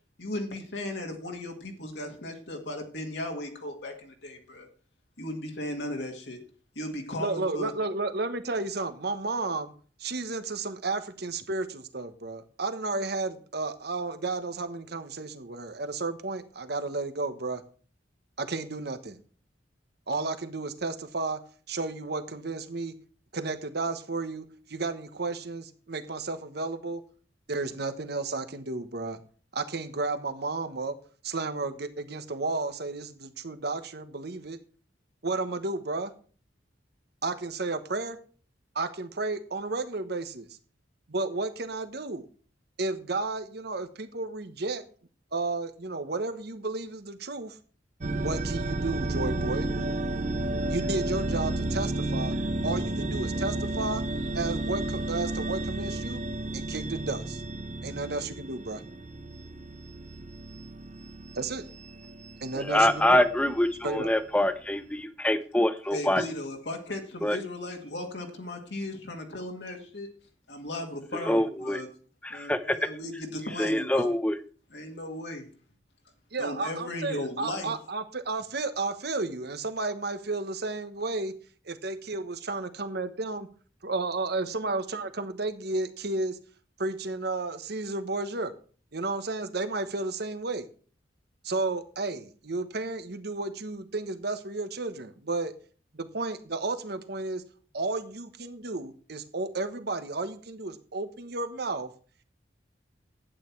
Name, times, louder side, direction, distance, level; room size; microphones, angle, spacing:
voice 1, 0.2-4.7 5.2-6.4 6.8-7.7 65.9-70.1 70.5-71.9 72.3-74.1 74.7-75.5 76.4-77.7, left 1 dB, 65° left, 2.0 m, -36 dB
voice 2, 7.2-9.7 10.0-17.6 18.4-19.2 20.1-21.4 21.7-22.9 23.3-27.0 27.5-29.2 29.5-30.9 31.2-34.6 35.2-36.1 37.2-38.2 38.7-40.6 41.1-42.3 42.8-44.8 45.3-47.6 48.2-49.7 50.7-52.3 52.6-54.0 54.3-56.2 56.5-57.4 57.8-58.8 61.4-61.6 62.4-63.2 63.8-64.1 76.3-81.3 81.6-83.5 83.8-86.4 86.8-88.5 88.9-90.7 91.4-95.5 95.9-97.4 97.7-101.9, right 3 dB, 60° right, 1.2 m, -32 dB
sound 1, 48.0-64.1, right 2 dB, 40° right, 0.9 m, -32 dB
voice 3, 62.5-66.3 67.2-67.4 71.2-71.8 72.2-72.8 73.6-74.4, left 1 dB, 5° left, 0.7 m, -25 dB
11.5 x 9.0 x 4.6 m
head